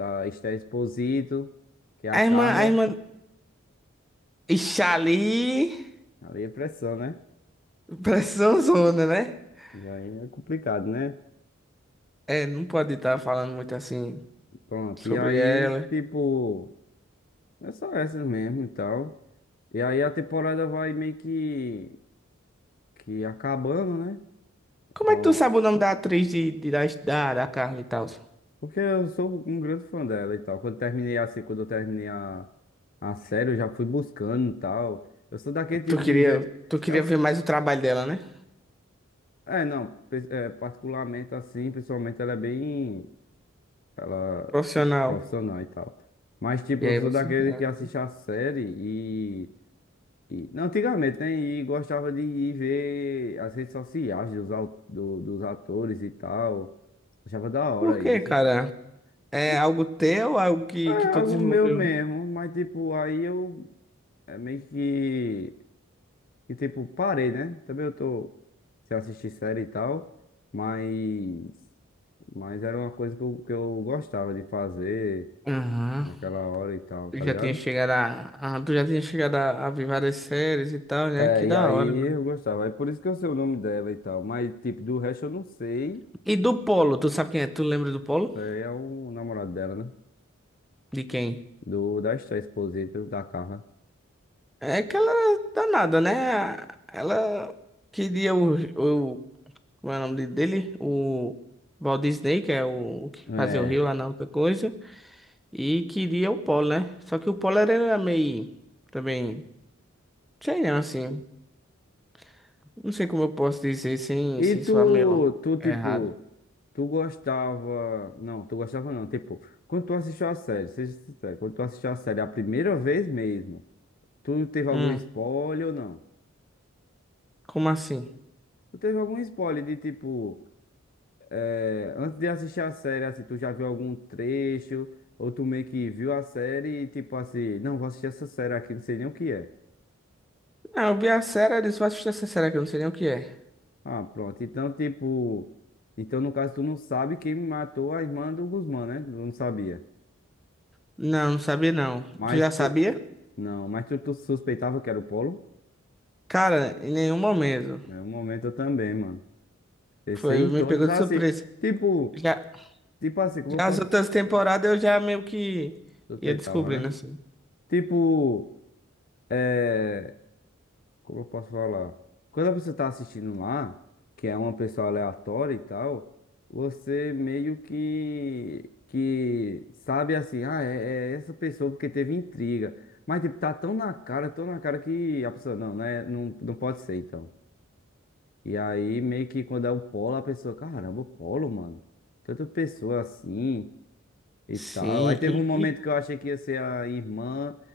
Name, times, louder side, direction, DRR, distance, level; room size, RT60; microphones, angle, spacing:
voice 1, 0.0-1.5 2.0-2.7 6.2-7.2 9.7-11.2 14.7-16.7 17.6-19.1 19.7-21.9 23.1-24.2 25.1-25.4 28.6-32.5 33.0-35.0 35.3-36.4 36.9-37.0 39.5-43.1 44.0-44.5 45.1-45.9 46.4-49.5 50.3-56.7 57.3-58.2 59.5-59.6 60.9-63.7 64.3-65.5 66.5-68.3 68.9-70.1 70.5-71.5 72.3-75.3 76.0-77.6 81.2-86.0 88.4-89.9 91.7-93.6 103.3-103.8 114.4-116.1 116.7-119.4 119.7-121.0 121.2-123.6 124.2-126.0 128.8-130.4 131.3-134.9 135.2-139.5 143.8-145.5 146.0-149.8 152.2-152.7 153.4-155.4 157.9-159.2 160.1-161.2 161.6-162.2 163.0-163.8 166.1-166.9 167.7-168.5 169.3-170.1 171.1-171.9 172.3-173.7 174.2-176.0 176.5-178.7 178.9-182.8 183.1-187.3 188.4-191.8 192.3-193.7 194.5-197.6, left 4 dB, 40° left, 13 dB, 0.5 m, -28 dB
voice 2, 2.1-2.9 4.5-5.8 7.9-9.3 9.6-9.8 12.3-14.2 15.1-15.8 25.0-28.2 35.9-36.4 36.7-38.2 44.5-45.2 46.8-47.6 57.8-58.7 59.3-61.9 75.5-76.1 77.1-82.1 86.3-88.3 90.9-91.4 94.6-97.5 97.9-99.2 99.8-101.4 101.8-103.1 103.4-105.0 105.5-108.5 108.9-109.4 110.4-111.2 112.8-115.2 115.6-116.0 124.7-125.0 127.5-128.0 140.7-143.3 151.0-153.0 156.3-157.8 160.2-161.4 162.2-162.4 163.6-165.7 166.2-167.2 194.6-195.7, equal, ahead, 10 dB, 0.8 m, -25 dB
21.0 x 8.1 x 7.9 m, 0.83 s
head